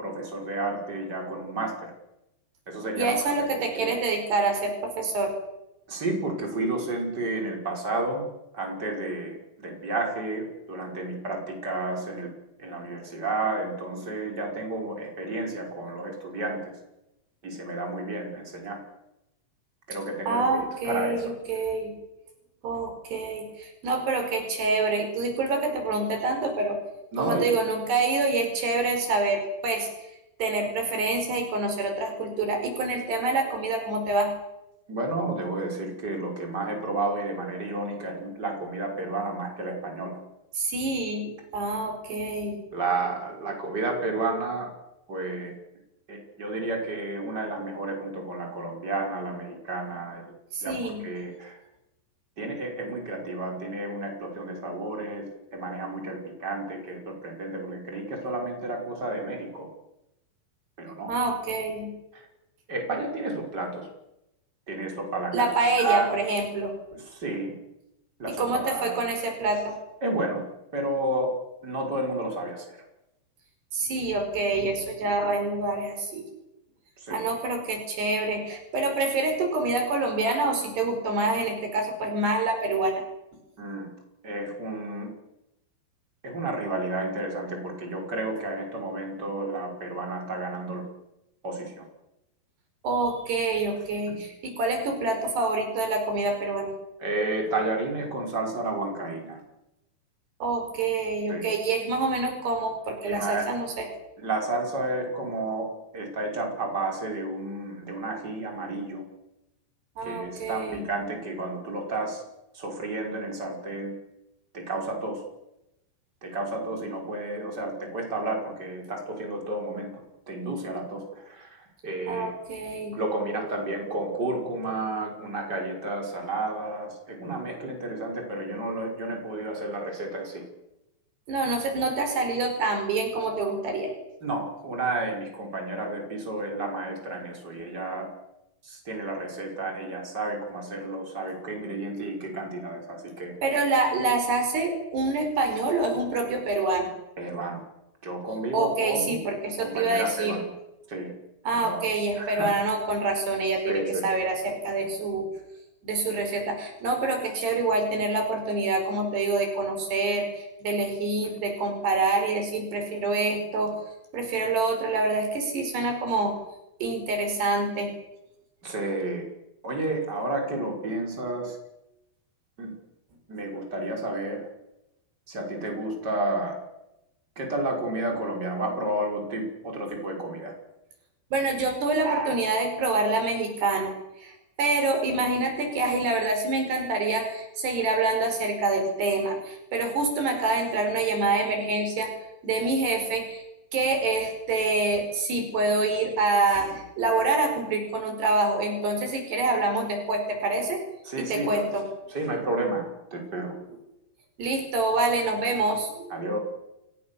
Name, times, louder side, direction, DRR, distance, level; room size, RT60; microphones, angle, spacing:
voice 1, 0.0-1.9 2.7-3.3 3.8-3.9 5.9-8.2 8.5-12.3 12.6-16.7 17.4-18.8 19.9-21.3 27.1-27.6 34.9-40.2 42.7-44.7 45.1-45.5 46.1-50.3 50.6-51.6 52.4-59.7 60.8-61.1 62.1-62.2 62.7-63.9 64.7-65.5 65.8-66.1 67.2-67.5 68.2-69.0 70.0-70.4 70.7-71.3 71.6-72.8 77.0-77.2 83.6-83.9 84.2-85.1 86.2-90.8 91.4-91.9 94.1-94.2 97.0-99.4 101.3-101.5 103.0-103.5 104.2-109.0 110.0-112.2 112.5-113.9 114.5-115.2 116.2-119.9 120.3-121.6 121.8-122.3 122.9-130.4 134.2-138.1 138.6-143.3 147.2-147.6 148.0-149.2 149.6-150.5 150.9-151.1 151.5-151.8 152.2-152.5 153.7-154.1 168.6-169.2 169.6-171.6 172.6-172.7 173.3-174.5 175.3-176.6 177.4-180.5 201.1-201.7 202.1-203.5 206.1-206.4, right 2 dB, 25° right, 2 dB, 6.1 m, -31 dB
voice 2, 3.0-5.3 20.3-21.9 22.6-26.8 27.2-29.9 30.4-34.3 40.6-42.6 50.5-51.0 61.1-61.9 65.3-66.7 68.4-69.8 73.7-76.3 77.1-83.0 92.8-96.7 100.4-103.9 110.0-110.8 122.1-123.0 131.3-133.9 143.4-146.9 148.5-150.4 151.5-155.3 155.8-163.8 164.1-166.3 166.8-167.9 181.3-183.9 184.2-192.1 192.4-193.4 193.7-200.8 201.2-201.8 204.4-206.1, right 3 dB, 85° right, 5 dB, 7.1 m, -26 dB
28.5 x 20.0 x 7.1 m, 0.89 s
omnidirectional pair, 4.6 m